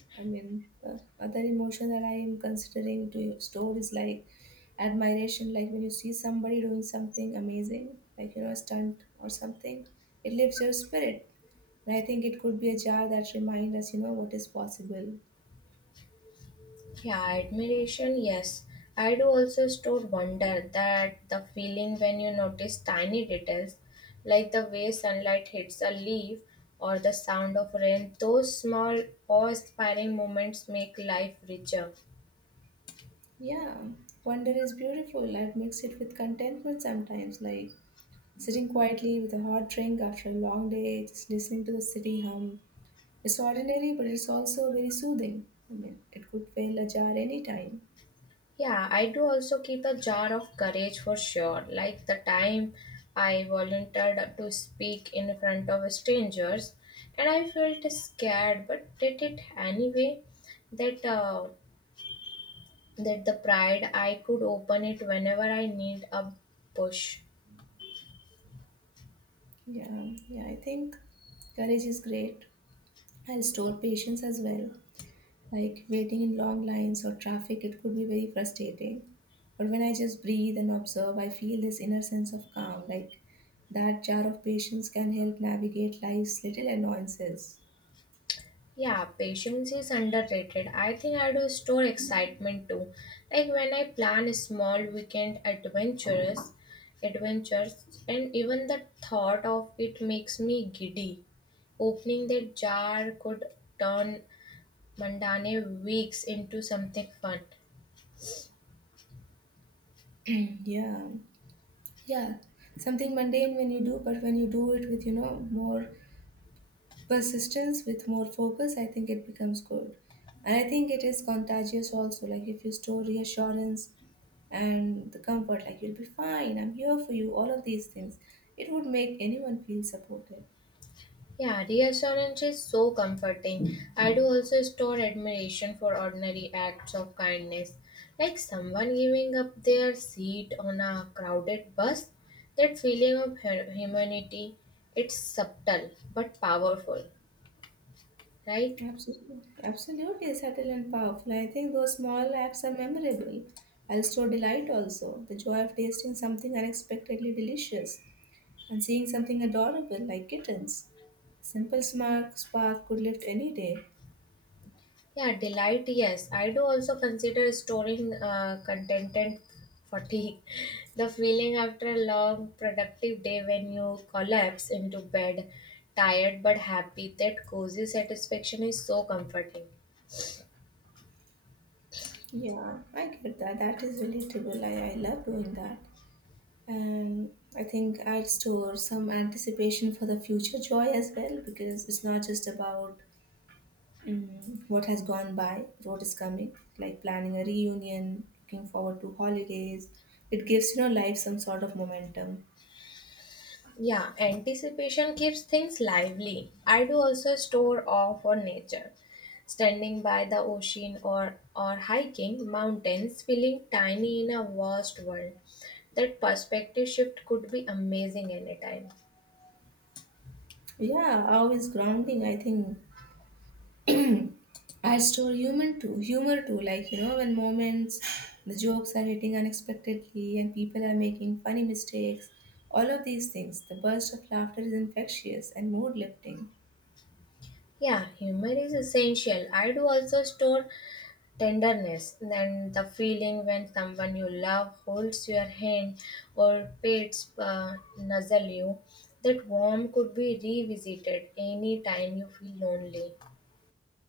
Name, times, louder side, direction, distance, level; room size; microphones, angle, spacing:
voice 1, 0.2-4.2 4.8-8.9 9.2-9.8 10.2-11.3 11.9-15.2 33.4-37.7 38.4-42.6 43.2-45.4 45.7-47.8 69.7-71.0 71.6-72.5 73.3-74.8 75.5-79.1 79.6-83.1 83.7-87.5 110.3-111.2 112.1-112.4 112.8-116.0 117.1-119.9 120.4-123.9 124.5-128.1 128.6-130.4 148.8-153.5 153.9-158.0 158.7-160.8 161.5-163.9 182.3-185.9 186.7-193.0 194.0-199.8 200.3-202.4 203.6-203.8 220.8-223.1 223.9-224.4 224.8-232.3 232.7-236.5, right 2 dB, 55° right, 0.8 m, -31 dB
voice 2, 16.2-26.4 26.8-31.9 38.4-38.5 48.6-60.2 60.5-61.5 62.0-62.7 63.0-66.3 66.8-67.2 67.8-68.0 68.5-68.6 71.4-71.5 88.3-88.4 88.8-97.7 98.1-101.2 101.8-103.5 103.8-104.6 105.0-107.4 108.2-108.5 131.4-142.0 142.3-144.5 145.0-147.1 148.5-148.7 158.6-158.7 165.2-169.4 169.9-179.7 180.1-180.4 181.9-182.2 202.7-218.9 219.4-219.5 220.3-220.4 237.4-237.5 237.8-248.8 249.2-253.3, left 2 dB, 25° left, 0.5 m, -30 dB
7.2 x 5.3 x 6.3 m
head